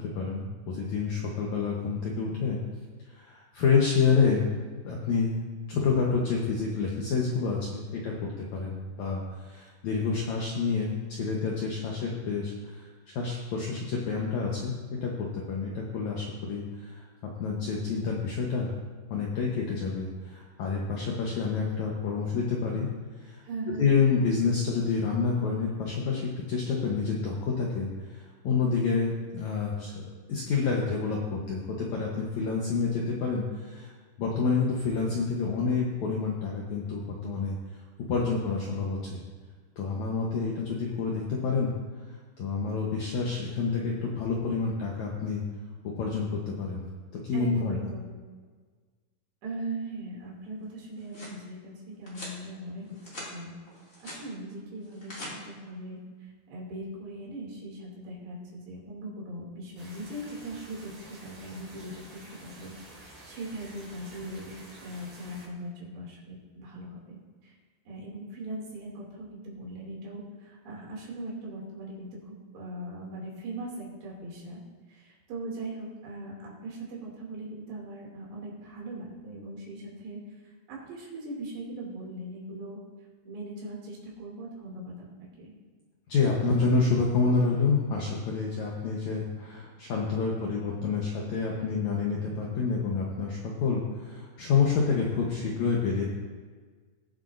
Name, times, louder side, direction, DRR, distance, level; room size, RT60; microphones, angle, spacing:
voice 1, 0.0-2.6 3.1-4.5 4.8-12.9 13.1-14.7 15.0-17.1 17.4-18.7 19.1-22.9 23.2-23.4 23.8-26.2 26.5-33.9 34.2-37.5 38.1-39.2 39.8-41.7 42.4-45.4 46.0-46.8 47.2-47.8 86.1-96.0, left 5 dB, 80° left, -2 dB, 1.6 m, -28 dB
voice 2, 23.4-23.9 47.3-48.1 49.4-53.6 54.0-67.5 67.9-74.6 74.9-82.8 83.3-85.5, right 1 dB, 80° right, -3 dB, 4.6 m, -40 dB
sound 1, 50.7-51.4 52.1-52.4 52.8-53.3 53.7-54.2 54.8-55.3, left 1 dB, 25° left, 2.1 m, -43 dB
sound 2, 59.8-65.5, right 1 dB, 60° right, 4.6 m, -50 dB
20.5 x 7.8 x 2.6 m, 1.5 s
omnidirectional pair, 4.8 m